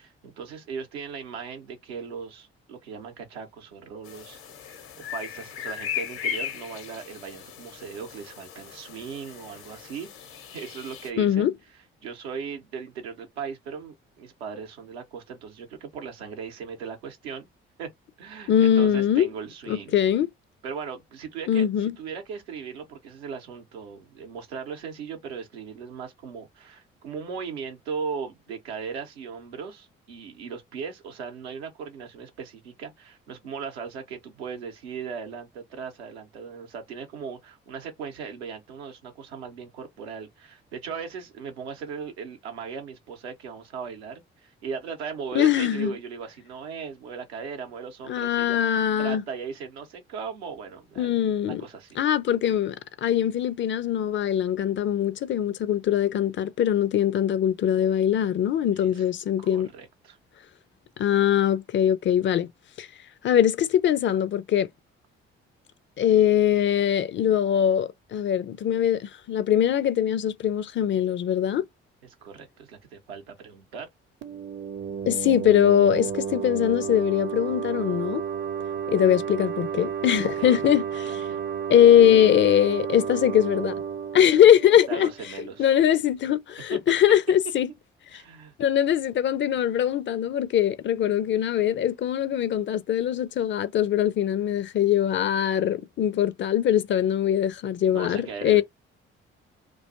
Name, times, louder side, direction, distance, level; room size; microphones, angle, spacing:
voice 1, 0.0-10.1 10.5-11.5 12.0-17.5 17.8-17.9 18.2-20.0 20.6-48.6 49.0-52.0 58.7-59.0 59.4-60.2 72.2-73.9 80.4-80.6 80.9-81.4 84.9-85.7 86.7-86.8 88.1-88.5 97.9-98.6, right 6 dB, 85° right, 0.7 m, -38 dB
sound 1, 4.0-11.1, left 9 dB, 75° left, 0.8 m, -37 dB
voice 2, 11.2-11.5 18.5-19.3 19.7-20.3 21.5-21.9 45.3-45.9 48.1-49.2 51.0-51.6 52.0-59.7 61.0-62.5 62.8-62.9 63.2-64.7 66.0-71.6 75.1-78.2 78.9-81.2 81.7-83.8 84.1-85.1 85.6-87.7 88.6-98.6, left 10 dB, 40° left, 0.4 m, -22 dB
sound 2, 74.2-85.6, right 7 dB, 35° right, 0.5 m, -32 dB
2.4 x 2.3 x 2.6 m
figure-of-eight pair, 45°, 31 cm